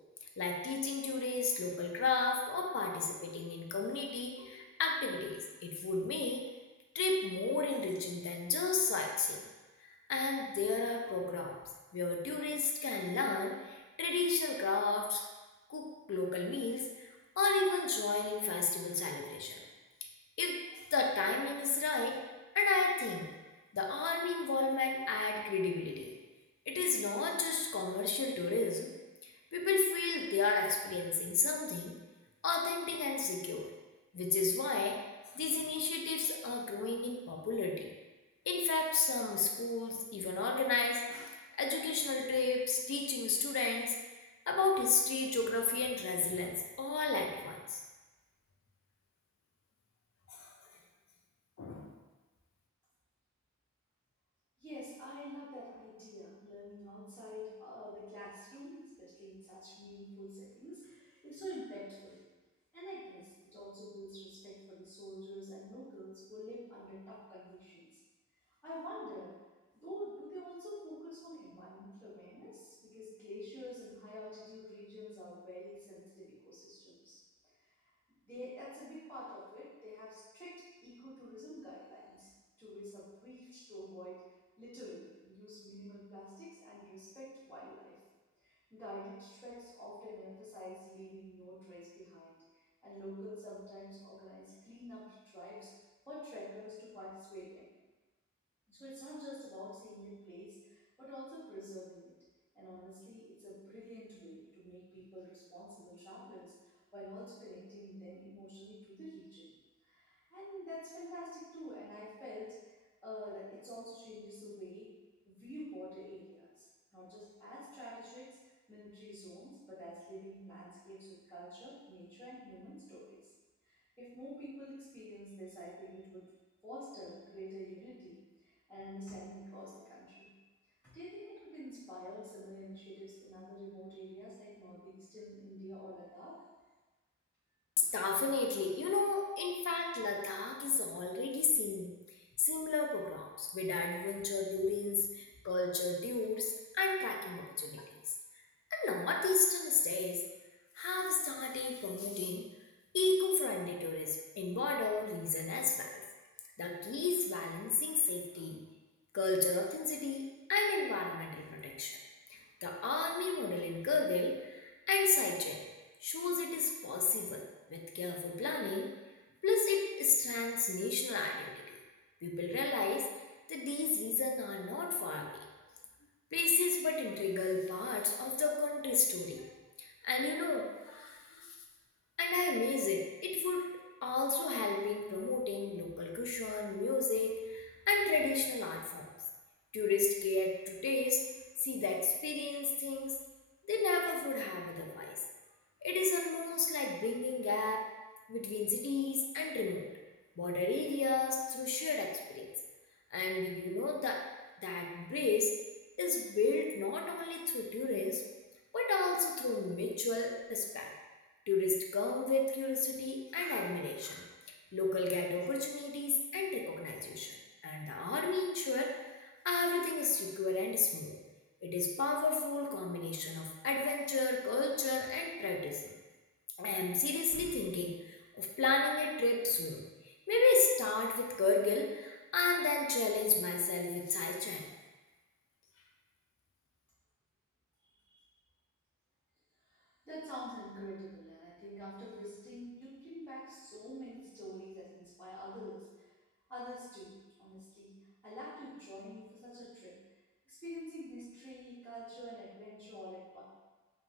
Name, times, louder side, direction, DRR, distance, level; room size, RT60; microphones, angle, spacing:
voice 1, 0.4-6.4 6.9-9.4 10.1-11.6 11.9-15.2 15.7-17.1 17.4-19.6 20.4-20.6 20.9-22.2 22.5-23.3 23.7-26.1 26.7-28.9 29.2-32.0 32.4-33.7 34.1-35.0 35.3-37.9 38.5-43.9 44.5-47.8 50.3-50.5 51.6-51.9 137.9-141.9 142.4-146.5 146.7-147.8 148.7-150.2 150.8-152.5 152.9-155.9 156.6-158.6 159.1-160.2 160.5-162.0 162.3-165.6 166.0-167.4 167.7-168.9 169.4-171.8 172.2-173.1 173.5-175.3 176.3-179.5 179.8-181.5 182.2-183.7 184.0-189.1 189.7-191.2 191.6-193.1 193.6-195.1 195.8-197.8 198.3-199.8 200.4-202.5 203.1-204.2 204.6-205.5 206.0-208.2 208.7-210.9 211.5-214.2 214.7-217.4 217.6-221.2 221.6-225.9 226.6-229.8 230.3-234.7, left 4 dB, 70° left, 2 dB, 0.4 m, -33 dB
voice 2, 54.6-62.2 62.7-67.9 68.6-69.3 69.7-77.2 78.2-82.3 82.6-84.2 84.6-88.0 88.4-92.4 92.8-95.7 96.1-97.7 98.7-102.1 102.5-106.5 106.9-109.5 109.9-112.6 113.0-114.9 115.2-116.7 116.9-118.3 118.7-123.2 124.0-126.3 126.6-130.3 130.8-136.4 238.1-238.2 239.7-246.1 246.5-250.0 250.5-253.4, equal, 10° left, -13 dB, 1.2 m, -48 dB
3.0 x 2.3 x 2.5 m, 1.2 s
head